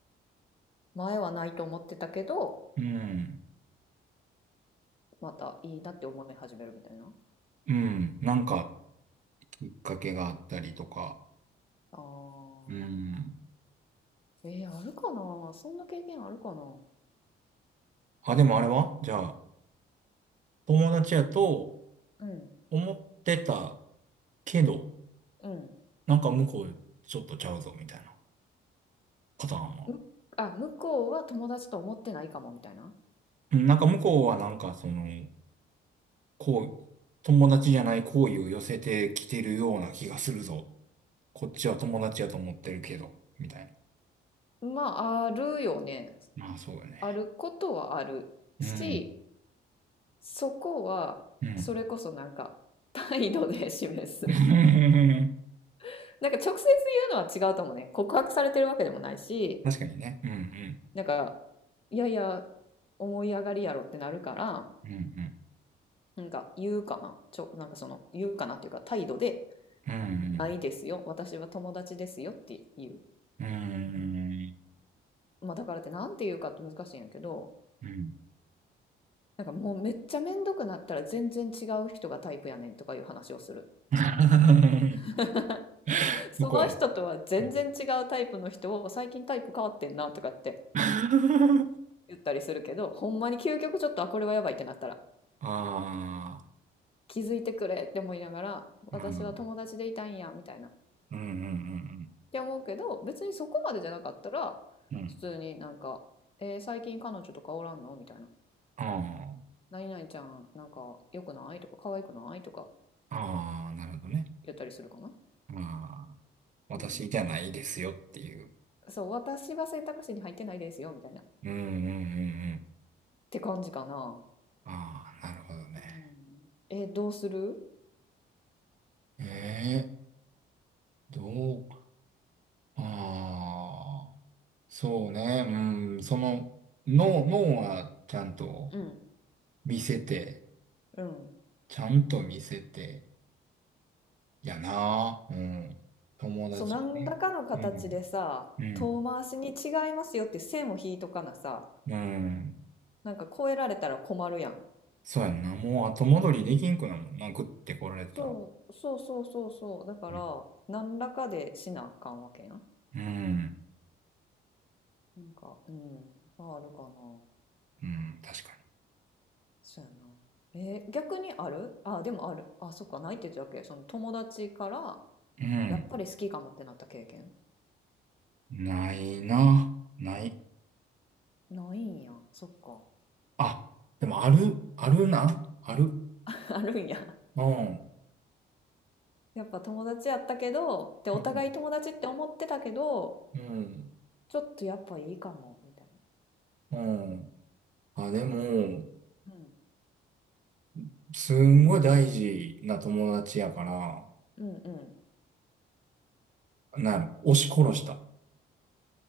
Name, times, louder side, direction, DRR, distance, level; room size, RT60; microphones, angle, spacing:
voice 1, 0.9-2.5 5.2-7.1 11.9-12.9 14.4-16.8 22.2-22.5 25.4-25.7 29.9-30.0 30.4-32.9 44.6-46.1 47.0-48.3 48.6-49.1 50.2-51.2 51.6-52.5 52.9-54.3 55.8-59.6 60.9-61.3 61.9-62.4 63.0-64.7 66.2-69.4 70.4-73.0 75.4-77.5 79.4-83.6 85.0-85.6 86.1-90.6 92.1-95.0 97.1-100.7 102.3-104.6 105.2-106.0 106.4-108.3 109.7-112.7 114.6-115.1 116.8-117.0 118.9-121.2 123.3-124.2 125.8-126.4 126.7-127.6 138.7-139.0 141.0-141.3 146.5-148.5 148.8-151.6 153.0-154.6 158.2-162.6 165.2-167.2 169.6-170.1 170.5-175.0 175.7-177.3 181.5-182.8 186.3-187.0 189.4-193.1 194.3-195.7 199.3-199.5 204.4-204.9, left 3 dB, 30° left, 9 dB, 0.7 m, -34 dB
voice 2, 2.8-3.4 7.7-8.7 9.6-11.2 12.7-13.3 18.2-19.3 20.7-21.7 22.7-23.0 23.3-23.8 24.5-24.8 26.1-26.7 27.1-28.1 29.4-29.9 33.5-35.3 36.4-36.7 37.2-40.6 41.4-43.1 43.4-43.7 46.4-47.1 48.6-49.0 51.4-51.7 54.3-55.3 59.6-60.8 64.9-65.3 69.9-70.4 73.4-74.5 77.8-78.2 83.9-85.0 85.9-86.7 90.7-91.7 95.4-96.4 98.9-99.3 101.1-102.1 104.9-105.2 108.8-109.4 113.1-114.3 115.5-116.1 116.7-118.5 121.4-122.6 124.7-126.0 129.2-129.9 131.1-131.6 132.8-134.1 134.7-136.5 136.9-138.7 139.6-140.4 141.7-143.0 144.4-145.8 146.2-146.6 147.0-147.1 147.6-147.7 148.6-148.9 151.9-152.6 155.1-158.3 160.1-160.2 162.9-163.5 167.8-168.6 175.4-175.8 178.5-179.7 180.0-180.3 183.4-183.6 184.0-186.0 187.4-187.8 191.1-191.4 193.3-193.9 196.7-197.3 198.0-198.9 200.8-204.0 206.7-208.0, right 6 dB, 40° right, 12 dB, 0.5 m, -28 dB
8.8 x 3.8 x 3.2 m, 0.77 s
cardioid pair, 90°, 20 cm